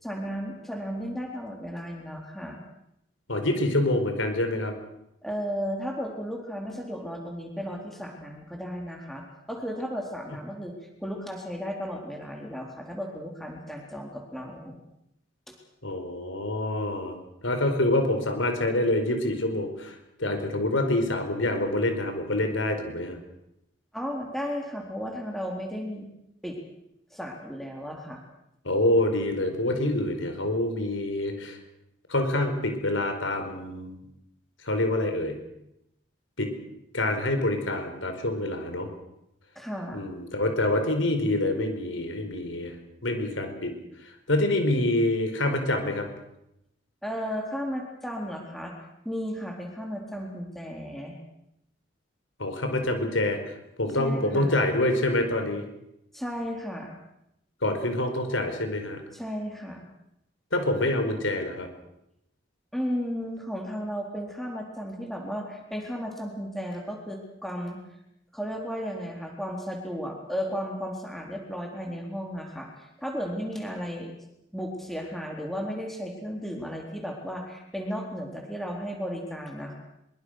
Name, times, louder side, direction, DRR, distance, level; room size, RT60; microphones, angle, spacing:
voice 1, 0.0-2.6 5.2-10.7 11.0-14.8 15.5-15.6 23.9-26.1 26.4-26.6 27.1-28.2 39.6-40.0 47.0-48.7 49.0-51.2 54.0-54.6 56.1-57.0 59.1-59.9 62.7-67.8 68.3-74.2 74.5-79.7, equal, ahead, 1 dB, 4.1 m, -34 dB
voice 2, 3.3-4.7 15.8-17.1 17.4-23.2 28.6-31.6 32.1-33.9 34.6-35.4 36.4-36.5 36.9-38.9 39.9-42.7 43.0-43.7 44.3-46.1 52.4-53.4 53.8-55.7 57.6-59.0 60.5-61.7, left 1 dB, 80° left, 6 dB, 4.7 m, -26 dB
24.0 x 23.5 x 6.6 m, 0.83 s
head